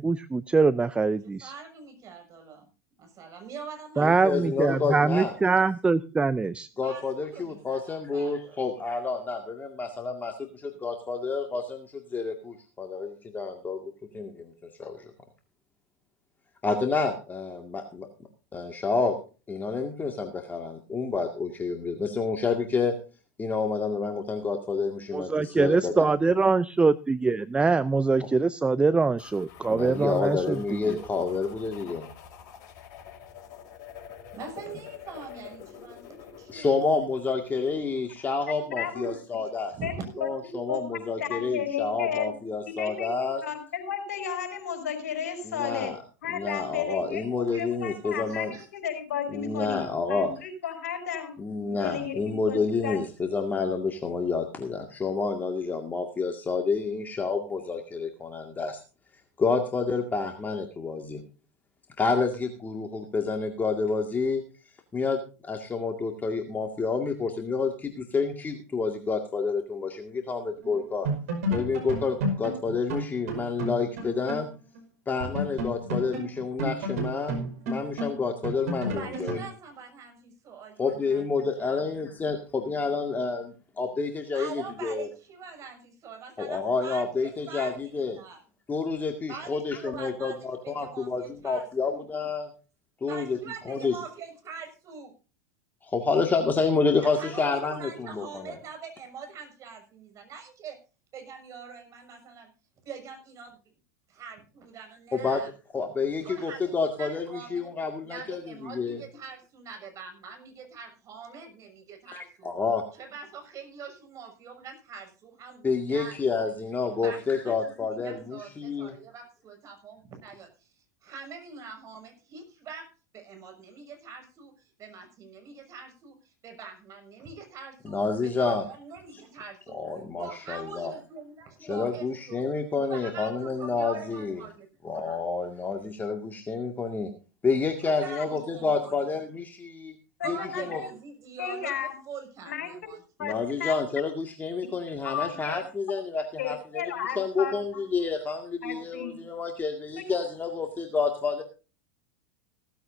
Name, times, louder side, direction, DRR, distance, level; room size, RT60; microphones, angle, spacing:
voice 1, 0.0-1.5 4.0-6.7 25.1-31.0, right 4 dB, 10° right, 16 dB, 0.5 m, -24 dB
voice 2, 1.4-2.7 3.0-5.0 6.8-8.6 34.3-36.8 39.7-40.0 47.5-47.7 48.3-48.7 78.8-81.2 81.6-81.8 84.3-88.4 89.3-92.1 93.1-95.1 97.0-100.8 101.1-102.5 102.8-103.6 104.1-105.5 106.2-106.6 106.9-107.7 108.0-112.5 112.9-116.3 116.9-117.6 118.0-120.7 121.0-122.9 123.1-129.8 130.2-132.4 132.9-134.7 134.9-135.2 137.8-139.0 140.2-143.0, right 5 dB, 35° right, 4 dB, 6.4 m, -43 dB
voice 3, 4.0-5.3 6.8-13.8 14.1-14.5 14.8-15.1 16.6-18.1 18.5-19.2 19.5-22.9 23.4-25.9 29.7-32.1 36.5-39.7 40.2-43.4 45.5-46.0 46.3-48.5 49.3-50.3 51.4-58.8 59.4-61.2 62.0-64.4 64.9-71.1 71.5-74.5 75.1-77.4 77.7-79.4 80.8-85.1 86.4-88.2 88.7-92.5 93.0-93.4 93.7-93.9 95.8-98.6 105.1-105.4 105.7-109.0 112.4-112.8 115.6-118.9 127.8-128.6 129.7-130.9 131.6-134.4 134.8-137.1 137.4-139.9 140.3-140.8 143.2-146.6 147.2-151.4, left 4 dB, 20° left, 3 dB, 2.1 m, -29 dB
sound 1, 29.2-37.7, left 9 dB, 50° left, 5.5 m, -47 dB
voice 4, 38.5-39.1 39.8-39.9 40.4-42.3 42.8-43.1 43.4-45.9 46.2-47.2 47.6-48.5 48.7-49.8 50.1-51.3 51.6-52.2 52.5-53.0 138.2-138.3 140.2-140.9 141.4-141.9 142.5-142.7 143.2-143.7 145.0-145.6 146.4-147.8 148.6-149.2, left 8 dB, 70° left, 5 dB, 5.6 m, -33 dB
sound 2, 70.6-70.8 71.0-74.5 74.7-74.8 75.2-79.5, equal, 65° right, 5.4 m, -31 dB
16.5 x 14.5 x 2.7 m, 0.35 s
hypercardioid pair, 85°, 9 cm